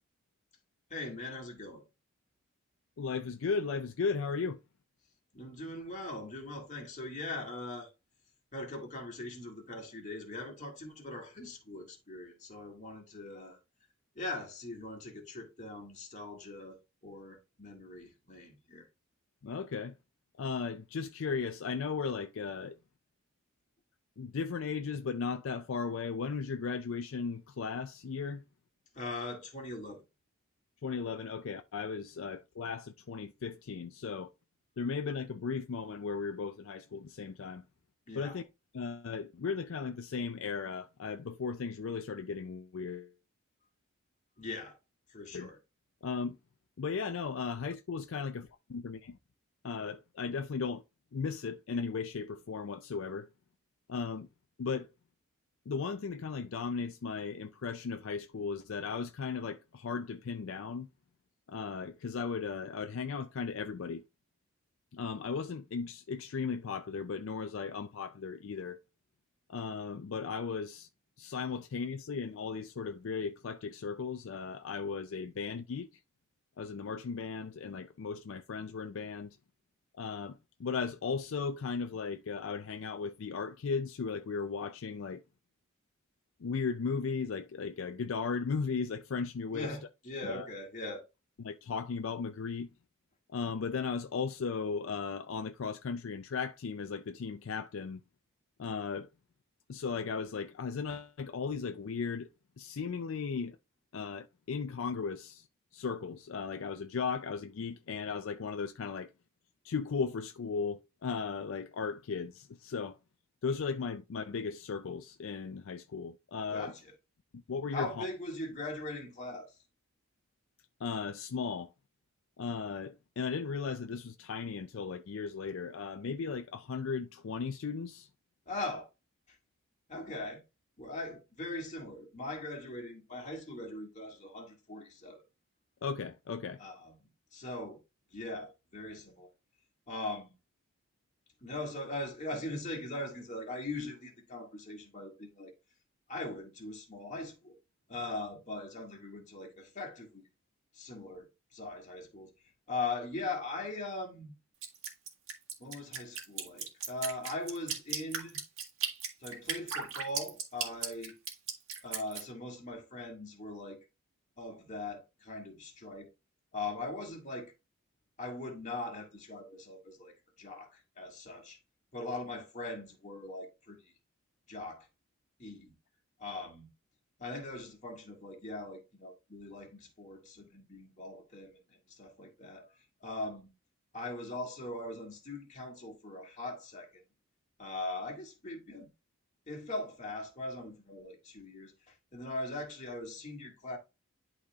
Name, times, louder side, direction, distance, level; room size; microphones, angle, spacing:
voice 1, 0.9-1.8 5.3-7.9 8.5-13.6 14.2-16.8 17.0-18.9 28.9-30.0 38.1-38.4 44.4-44.8 45.1-45.6 89.5-91.0 116.5-116.8 117.7-119.6 128.5-128.9 129.9-130.4 130.8-135.2 136.6-137.0 137.3-137.8 138.1-139.3 139.9-140.3 141.4-145.5 146.1-147.6 147.9-150.2 150.7-152.3 152.7-154.3 155.6-158.4 159.2-161.2 161.8-163.8 164.4-166.1 166.5-167.5 168.2-171.6 171.9-173.9 174.5-174.9 175.4-175.7 176.2-176.7 177.2-182.7 183.0-183.5 183.9-186.9 187.6-188.9 189.5-193.8, left 2 dB, 35° left, 2.0 m, -41 dB
voice 2, 3.0-4.6 19.4-20.0 20.4-22.8 24.2-28.4 30.8-34.3 34.8-37.6 38.1-38.4 38.7-43.1 45.3-45.5 46.0-46.4 46.8-49.2 49.6-50.8 51.1-53.3 53.9-54.3 54.6-54.9 55.7-60.9 61.5-64.1 64.9-68.8 69.5-70.9 71.2-76.0 76.6-79.4 79.9-85.2 86.4-89.8 90.2-90.5 91.4-92.7 93.3-98.0 98.6-99.1 99.7-102.3 102.6-103.6 103.9-105.5 105.7-109.1 109.6-113.0 113.4-116.7 117.3-118.1 120.8-121.7 122.4-128.1 135.8-136.6, left 5 dB, 65° left, 0.4 m, -36 dB
Drip, 154.6-162.2, right 6 dB, 65° right, 1.9 m, -36 dB
11.5 x 4.2 x 2.4 m
head